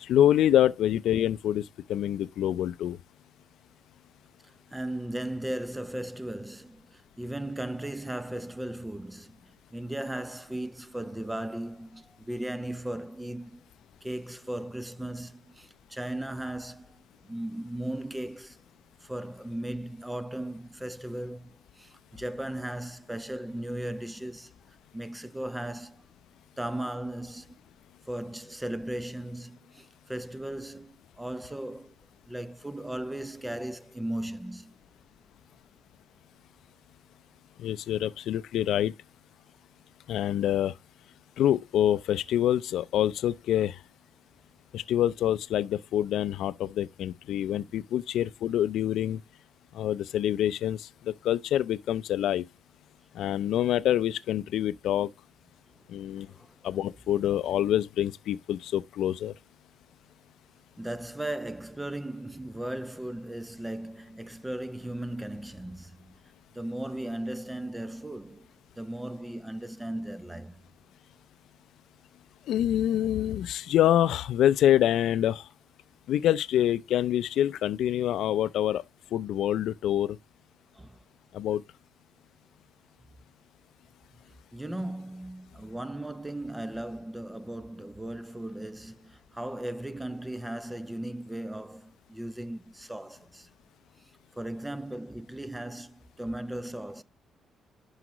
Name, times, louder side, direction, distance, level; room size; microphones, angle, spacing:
voice 1, 0.0-3.0 37.6-38.9 40.1-40.7 41.4-43.8 44.7-49.2 49.7-52.4 53.1-55.1 55.9-56.3 56.6-59.3 72.5-75.5 76.1-78.8 79.1-80.2 81.3-81.6, left 11 dB, 80° left, 0.5 m, -26 dB
voice 2, 4.7-13.6 14.0-18.6 19.0-24.5 24.9-26.1 26.6-27.6 28.1-31.9 32.3-34.7 56.0-56.6 60.8-66.1 66.5-68.5 68.8-70.6 80.7-81.0 84.5-93.5 94.3-97.0, right 1 dB, 10° right, 0.6 m, -37 dB
11.0 x 4.9 x 3.0 m
cardioid pair, 90°, 0 cm